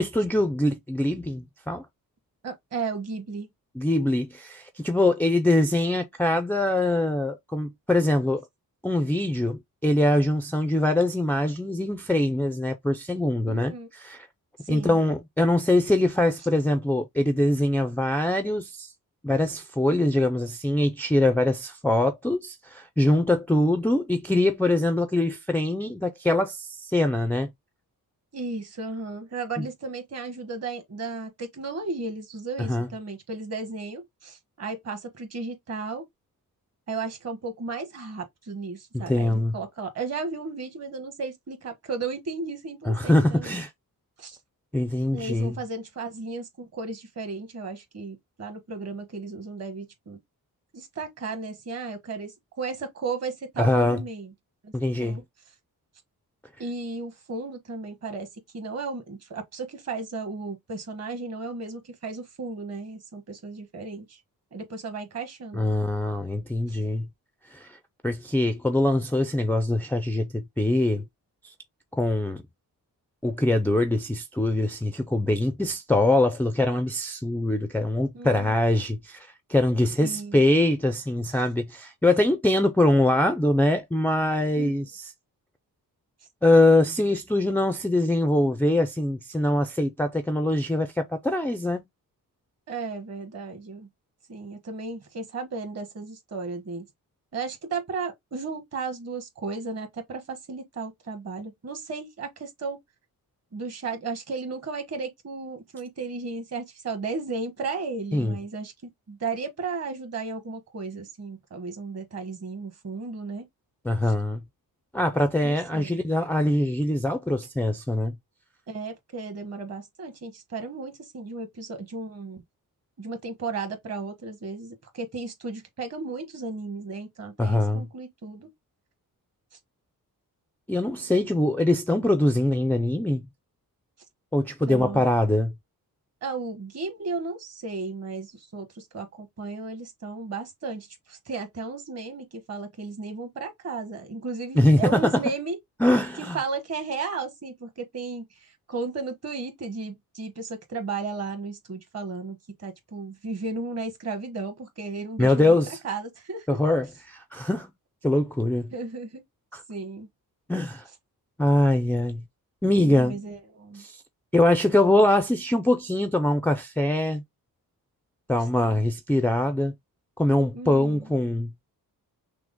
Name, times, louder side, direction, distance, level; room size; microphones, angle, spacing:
voice 1, 0.0-1.9 3.8-8.4 8.8-14.3 14.7-18.9 19.2-27.5 29.6-29.7 32.6-32.9 38.9-39.6 42.9-43.7 44.7-45.5 53.6-54.0 54.7-55.2 65.5-67.1 67.5-67.8 68.0-71.0 71.4-71.5 71.9-72.4 73.2-84.8 86.4-91.8 108.1-108.4 113.8-114.4 114.9-118.2 127.4-127.9 130.7-133.2 134.3-135.5 144.6-145.1 145.8-146.4 155.2-155.8 156.5-157.7 158.0-158.7 159.5-159.6 160.5-160.8 161.4-162.2 162.6-163.2 163.8-164.0 164.3-167.2 168.3-169.7 170.2-171.7, left 1 dB, 5° left, 0.3 m, -23 dB
voice 2, 2.4-3.5 13.5-13.9 14.6-15.0 28.3-36.0 36.9-43.6 44.2-44.4 45.1-50.2 50.7-54.3 54.6-54.7 55.0-55.2 56.6-58.3 58.5-64.2 64.5-65.7 66.7-66.8 78.1-78.6 80.0-80.4 84.6-84.7 92.7-93.9 94.3-96.9 97.3-102.8 103.5-108.7 109.1-113.4 114.1-114.2 115.4-116.0 118.7-122.4 123.0-128.5 134.7-135.1 136.2-145.6 146.2-156.6 158.7-159.2 159.7-160.1 162.8-163.8 170.5-171.1, right 4 dB, 40° right, 1.3 m, -34 dB
6.0 x 2.0 x 3.6 m
wide cardioid pair, 180°, 37 cm